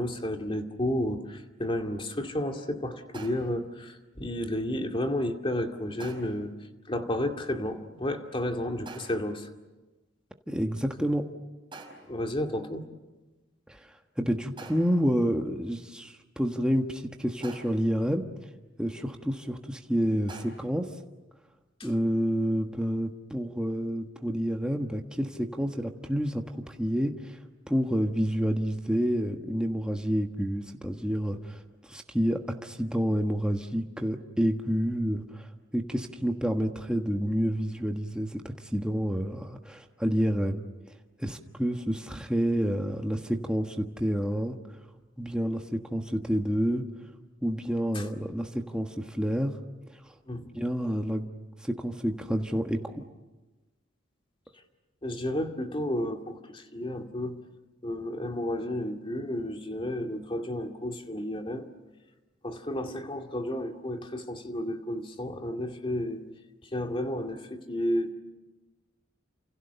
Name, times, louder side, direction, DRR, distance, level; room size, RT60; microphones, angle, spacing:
voice 1, 0.0-6.5 6.9-9.5 12.1-12.8 21.8-21.9 47.9-48.0 50.3-50.5 55.0-57.4 57.8-61.7 62.4-66.2 66.7-68.1, left 1 dB, 25° left, 5 dB, 2.3 m, -32 dB
sound 1, 3.1-3.6 6.0-6.5 8.8-9.4 11.7-12.2 14.6-15.1 17.4-17.9 20.3-20.5, right 3 dB, 25° right, 5.2 m, -46 dB
voice 2, 10.5-11.3 13.7-13.9 14.2-18.2 18.8-20.9 21.8-27.4 27.7-31.6 31.9-35.5 35.7-40.6 41.2-44.6 45.2-46.8 47.4-49.6 50.1-50.2 50.5-51.3 51.6-53.0, equal, 5° right, 3 dB, 1.4 m, -29 dB
30.0 x 28.0 x 6.9 m, 1.2 s
head